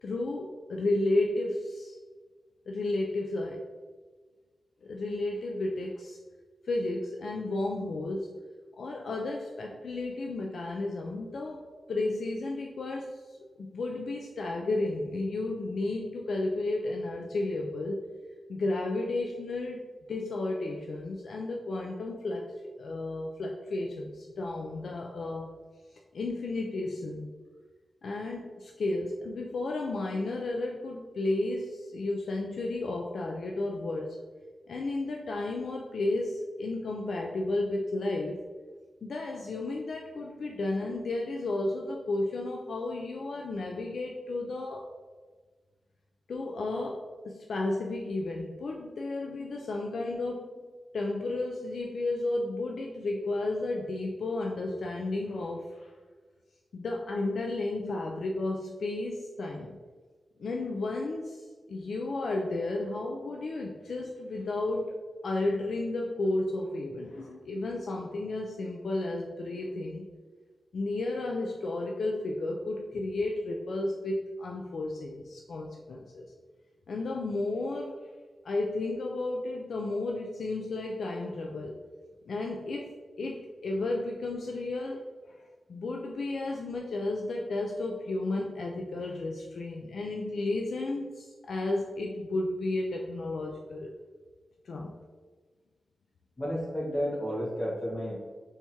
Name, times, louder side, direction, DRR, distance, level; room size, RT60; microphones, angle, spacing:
voice 1, 0.0-2.0 2.7-3.6 4.8-6.2 6.7-8.3 8.8-13.2 13.6-18.0 18.5-19.8 20.1-22.5 22.8-25.5 26.1-27.3 28.0-34.2 34.7-38.4 39.0-44.9 46.3-50.5 50.9-55.9 56.7-59.8 60.4-65.0 65.2-70.1 70.7-76.3 76.9-78.0 78.4-81.8 82.3-82.9 83.2-85.1 85.7-93.9 94.6-94.9, left 2 dB, 70° left, 0 dB, 0.4 m, -33 dB
voice 2, 96.4-98.1, equal, 30° left, -6 dB, 1.5 m, -32 dB
3.5 x 2.8 x 4.4 m, 1.4 s
wide cardioid pair, 170°, 0 cm